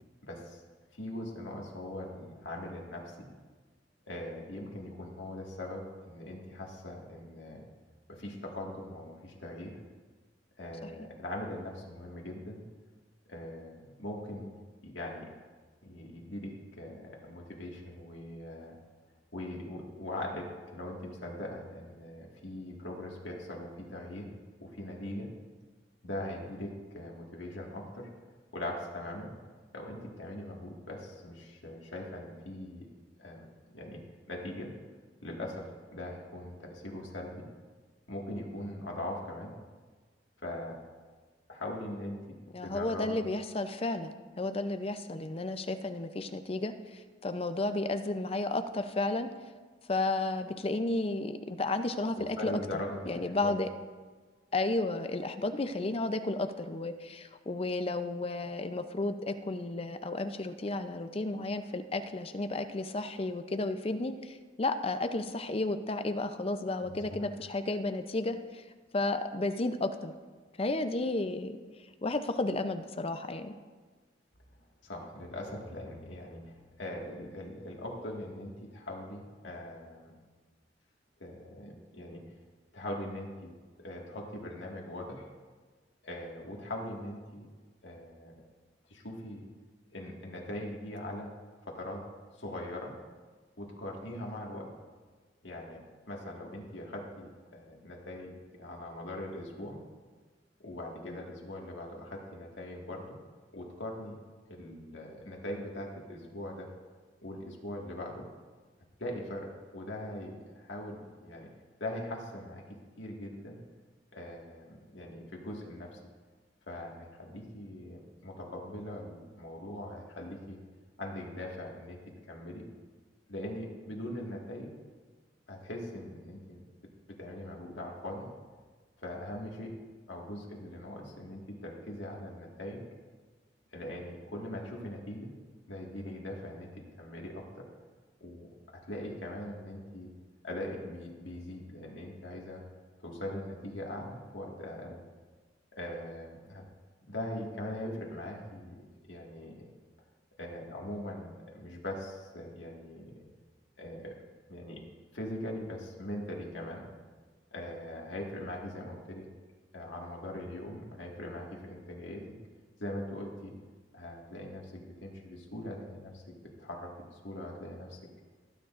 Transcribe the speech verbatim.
بس في جزء ناقص هو العامل النفسي. آه، يمكن يكون هو ده السبب إن أنتِ حاسة إن مفيش تقدم أو مفيش تغيير. صحيح. آآ العامل النفسي مهم جدًا. آآ ممكن يعني ي يدّي لِك motivation وي و و وعقلِك لو أنتِ مصدقة إن في progress بيحصل وفي تغيير وفي نتيجة، ده هيدّي لِك motivation أكتر، والعكس تمامًا. لو أنتِ بتعملي مجهود بس مش شايفة إن في آآ يعني نتيجة، للأسف ده هيكون تأثيره سلبي، ممكن يكون أضعاف كمان. فحاولي إن أنتِ يعني هو ده اللي تجرّبي. بيحصل فعلًا، هو ده اللي بيحصل، إن أنا شايفة إن ما فيش نتيجة، فالموضوع بيأزِّم معايا أكتر فعلًا، فبتلاقيني بقى عندي شراهة في الأكل توصلي أكتر، لدرجة يعني باقعد الإحباط. أيوه، الإحباط بيخلّيني أقعد آكل أكتر، و ولو المفروض آكل أو أمشي روتين على روتين معيّن في الأكل عشان يبقى أكلي صحّي وكده ويفيدني، لأ، أكل الصحّي إيه وبتاع إيه بقى خلاص بقى، هو كده، كده ما فيش حاجة جايبة نتيجة، فبازيد أكتر. فهي دي الواحد فقد الأمل بصراحة يعني. صح، للأسف لإن يعني آآ ال ال الأفضل إن أنتِ تحاولي آآ ت يعني تحاولي إن أنتِ آآ تحطّي برنامج واضح، آآ وتحاولي إن أنتِ آآ تشوفي ال النتايج دي على فترات صغيّرة وتقارنيها مع الوقت. يعني مثلًا لو أنتِ أخدتِ آآ نتايج على مدار الأسبوع، وبعد كده الأسبوع اللي بعده أخدتِ نتايج برضه، وتقارني ال النتايج بتاعة الأسبوع ده والأسبوع اللي بعده، هتلاقي فرق. وده هيحاول يعني ده هيحسّن معاكِ كتير جدًا آآ يعني في الجزء النفسي، فهيخلّيكِ متقبّلة الموضوع، هيخلّيكِ عندِك دافع إن أنتِ تكمّلي، لإن بدون النتايج هتحسّي إن أنتِ بت بتعملي مجهود على الفاضي. فأهم شيء أو الجزء اللي ناقص إن أنتِ تركّزي على النتايج، لإن كل ما تشوفي نتيجة ده هيدّي لِك دافع إن أنتِ تكمّلي أكتر، وهتلاقي كمان إن أنتِ أدائِك بي بيزيد، لإن أنتِ عايزة توصلي لنتيجة أعلى في وقت أقل. آآ ه ده هي كمان هيفرق معاكِ يعني آآ عمومًا، مش بس يعني آآ يعني physically بس mentally كمان. آآ هيفرق معاكِ زي ما قُلت لِك على مدار اليوم، هيفرق معاكِ في إنتاجيتِك، زي ما أنتِ قُلتِ هتلاقي نفسِك بتمشي بسهولة، هتلاقي نفسِك بتتحرّكي بسهولة، هتلاقي نفسِك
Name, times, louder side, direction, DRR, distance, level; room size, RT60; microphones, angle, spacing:
voice 1, 0.3-0.6 0.9-3.3 4.1-7.6 8.1-9.8 10.6-12.6 13.3-14.5 14.8-15.3 15.8-18.7 19.3-20.4 20.7-24.3 24.6-25.3 26.0-28.1 28.5-29.3 29.7-32.9 33.2-33.4 33.7-34.0 34.3-34.7 35.2-37.5 38.1-39.5 40.4-40.8 41.5-42.2 42.6-43.2 52.2-53.5 66.9-67.2 74.8-80.1 81.2-82.2 82.7-83.6 83.8-85.3 86.0-87.5 87.8-88.3 88.9-89.4 89.9-91.3 91.6-92.0 92.4-92.9 93.6-94.7 95.4-99.8 100.6-103.2 103.5-104.2 104.5-106.7 107.2-108.2 109.0-111.5 111.8-112.6 113.0-113.6 114.1-116.0 116.7-120.6 121.0-122.6 123.3-124.7 125.5-126.6 127.2-128.3 129.0-129.7 130.1-132.8 133.7-135.3 135.7-136.7 137.0-137.6 138.2-138.5 138.7-140.1 140.4-142.6 143.0-145.0 145.7-146.6 147.1-149.5 150.4-153.2 153.8-154.1 154.5-154.8 155.1-156.8 157.5-159.2 159.7-162.2 162.8-163.5 163.9-166.2 166.6-168.0, left 1 dB, 85° left, -1 dB, 1.9 m, -41 dB
voice 2, 42.5-49.3 49.9-52.8 53.1-53.7 54.5-68.6 68.9-70.1 70.6-73.5 101.0-101.2, left 2 dB, 30° left, 8 dB, 0.5 m, -33 dB
17.0 x 9.6 x 2.5 m, 1.4 s
head